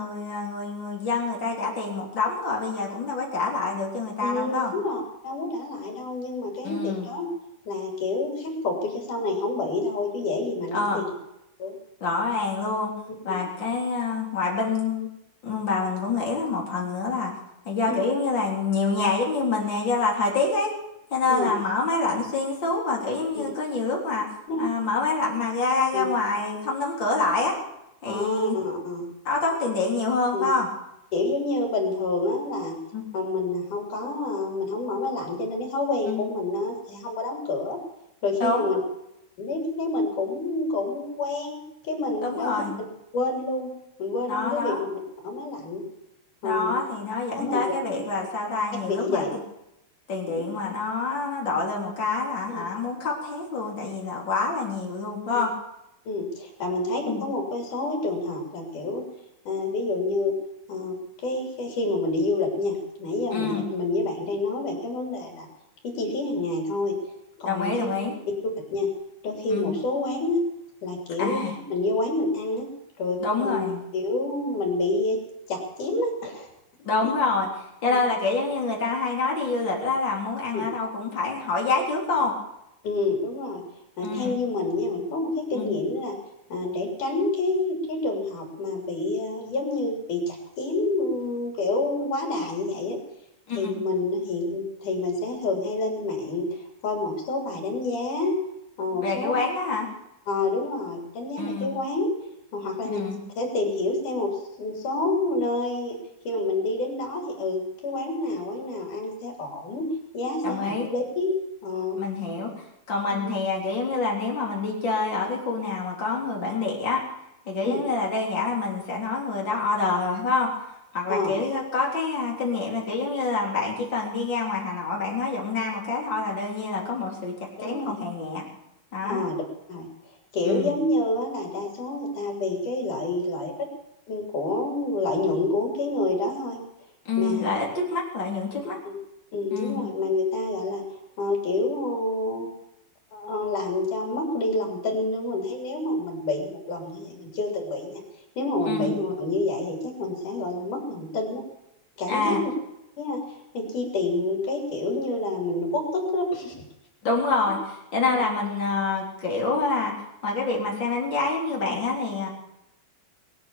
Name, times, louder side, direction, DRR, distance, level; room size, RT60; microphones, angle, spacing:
voice 1, 0.0-4.7 6.6-7.1 10.7-11.1 12.0-12.9 13.2-15.1 15.4-17.3 17.7-20.7 21.1-24.3 24.6-27.5 28.0-28.6 29.2-30.7 32.9-33.1 36.1-36.2 38.4-38.8 42.2-42.8 44.3-44.9 46.4-49.3 50.1-55.5 57.1-57.2 63.3-63.6 67.4-68.2 69.5-69.7 71.2-71.6 73.2-73.8 76.8-77.5 77.8-82.3 84.0-84.4 85.5-85.7 93.5-93.7 99.0-99.9 101.4-101.8 102.8-103.2 110.4-110.9 112.0-117.0 117.5-120.5 120.9-127.3 127.6-128.5 128.9-129.2 130.4-130.8 137.1-138.8 139.5-139.8 148.7-148.9 152.1-152.4 157.0-159.9 160.2-162.3, left 4 dB, 35° left, -2 dB, 4.1 m, -27 dB
voice 2, 4.2-7.3 7.7-11.1 11.6-11.8 13.3-13.4 17.9-18.1 21.3-21.5 23.4-23.5 24.5-24.6 25.9-26.1 28.1-29.1 30.3-30.5 31.1-32.8 33.1-37.8 38.2-38.8 39.4-42.5 43.1-43.7 44.0-45.8 46.4-46.8 47.4-47.9 48.9-49.3 50.4-50.5 52.5-52.7 55.3-55.4 56.1-59.0 59.5-60.4 60.7-61.0 61.2-65.5 65.8-67.0 67.4-67.9 68.7-68.9 69.2-70.4 70.8-71.4 71.7-72.7 73.0-73.7 73.9-75.2 75.5-76.5 77.0-77.1 77.9-78.1 80.5-80.7 82.8-83.6 84.0-86.2 86.5-93.0 93.5-98.4 98.8-99.3 100.3-102.1 102.5-103.0 103.4-104.3 104.6-106.0 106.2-112.0 113.1-113.3 117.6-117.8 121.1-121.3 127.6-127.9 129.0-129.4 129.7-129.9 130.3-133.7 134.1-136.6 137.2-137.5 138.8-139.0 139.3-140.8 141.2-142.5 143.1-148.0 148.4-151.4 152.0-152.4 153.0-153.2 153.5-156.6 158.1-158.3, left 2 dB, 80° left, 1 dB, 4.6 m, -28 dB
22.5 x 8.7 x 6.8 m, 0.85 s
omnidirectional pair, 3.5 m